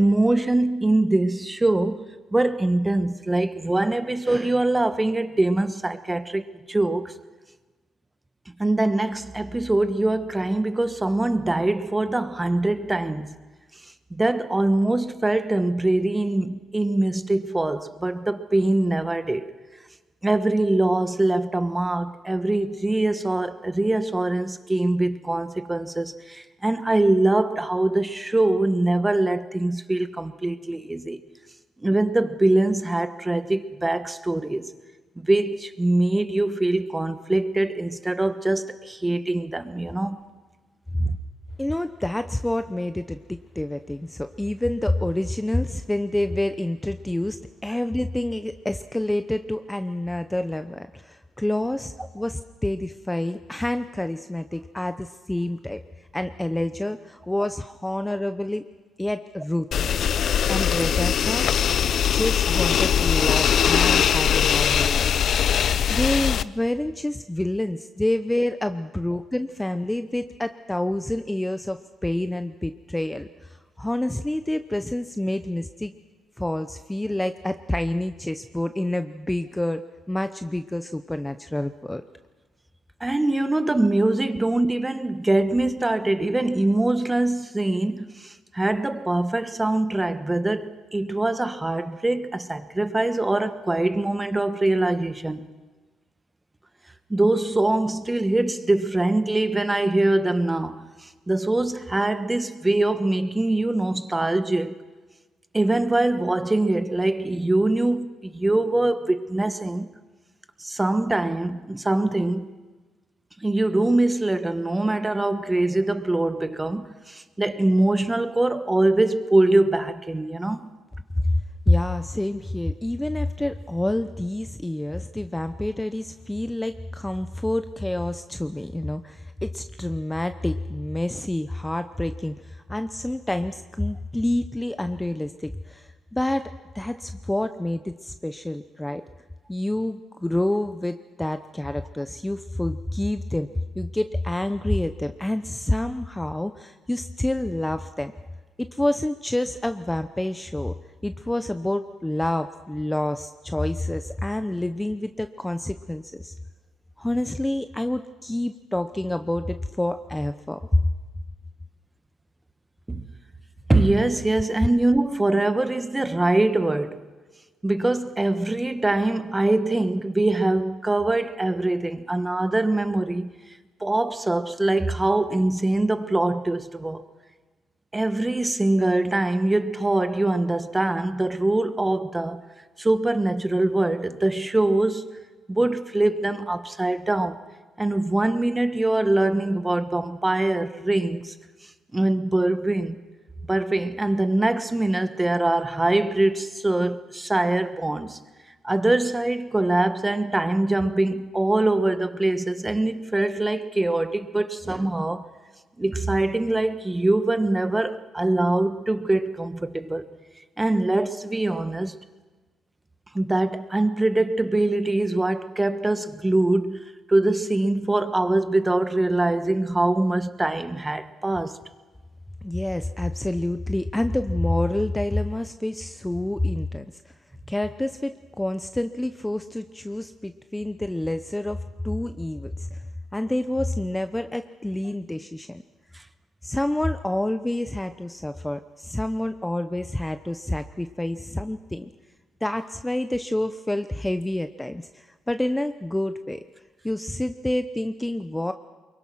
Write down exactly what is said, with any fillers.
Emotion in this show were intense. Like one episode, you are laughing at Damon's psychiatric jokes, and the next episode, you are crying because someone died for the hundredth times. That almost felt temporary in, in Mystic Falls, but the pain never did. Every loss left a mark, every reassur- reassurance came with consequences, and I loved how the show never let things feel completely easy. Even the villains had tragic backstories, which made you feel conflicted instead of just hating them, you know. You know, that's what made it addictive, I think. So, even the originals, when they were introduced, everything e- escalated to another level. Klaus was terrifying and charismatic at the same time, and Elijah was honorably yet ruthless. And Rebecca just wanted love and happy life. They weren't just villains, they were a broken family with a thousand years of pain and betrayal. Honestly, their presence made Mystic Falls feel like a tiny chessboard in a bigger, much bigger supernatural world. And you know the music don't even get me started. Even emotional scene had the perfect soundtrack, whether it was a heartbreak, a sacrifice, or a quiet moment of realization. Those songs still hits differently when I hear them now. The shows had this way of making you nostalgic even while watching it, like you knew you were witnessing sometime something you do miss later. No matter how crazy the plot become, the emotional core always pulled you back in, you know. Yeah, same here. Even after all these years, the Vampire Diaries feel like comfort chaos to me, you know. It's dramatic, messy, heartbreaking, and sometimes completely unrealistic. But that's what made it special, right? You grow with that characters, you forgive them, you get angry at them, and somehow you still love them. It wasn't just a vampire show, it was about love, loss, choices, and living with the consequences. Honestly, I would keep talking about it forever. Yes, yes, and you know, forever is the right word because every time I think we have covered everything, another memory pops up like how insane the plot twist was. Every single time you thought you understand the rule of the supernatural world, the shows would flip them upside down. And one minute you are learning about vampire rings and Berwin, Berwin, and the next minute there are hybrid sir- sire bonds. Other side collapse and time jumping all over the places, and it felt like chaotic but somehow exciting, like you were never allowed to get comfortable. And let's be honest, that unpredictability is what kept us glued to the scene for hours without realizing how much time had passed. Yes, absolutely. And the moral dilemmas were so intense. Characters were constantly forced to choose between the lesser of two evils, and there was never a clean decision. Someone always had to suffer, someone always had to sacrifice something. That's why the show felt heavy at times, but in a good way. You sit there thinking, what?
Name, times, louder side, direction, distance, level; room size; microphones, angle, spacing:
voice 1, 0.0-2.0 2.3-7.1 8.6-13.3 14.1-19.6 20.2-31.2 31.8-34.7 35.2-40.2 41.0-41.1 83.0-95.5 97.1-104.8 105.5-109.9 110.6-112.5 113.4-120.7 162.9-163.0 163.7-167.1 167.6-173.3 173.8-177.0 177.9-182.4 182.8-185.2 185.5-187.4 187.8-191.3 191.9-193.0 193.4-198.2 198.6-205.2 205.8-210.1 210.6-212.0 213.1-221.6, right 2 dB, 15° right, 1.3 m, -23 dB
voice 2, 41.6-47.4 47.6-55.8 56.1-58.6 59.0-60.1 60.5-61.5 62.1-65.6 65.9-75.9 76.4-82.0 121.2-121.4 121.7-139.0 139.5-143.5 143.7-148.1 148.6-150.8 151.0-156.3 157.0-160.8 222.4-226.9 227.5-232.8 233.1-235.6 236.4-241.9 242.4-246.4 246.8-248.5, left 1 dB, 10° left, 0.8 m, -28 dB
sound 1, 59.7-66.4, left 8 dB, 65° left, 0.6 m, -21 dB
24.0 x 22.5 x 6.3 m
cardioid pair, 90°, 0 cm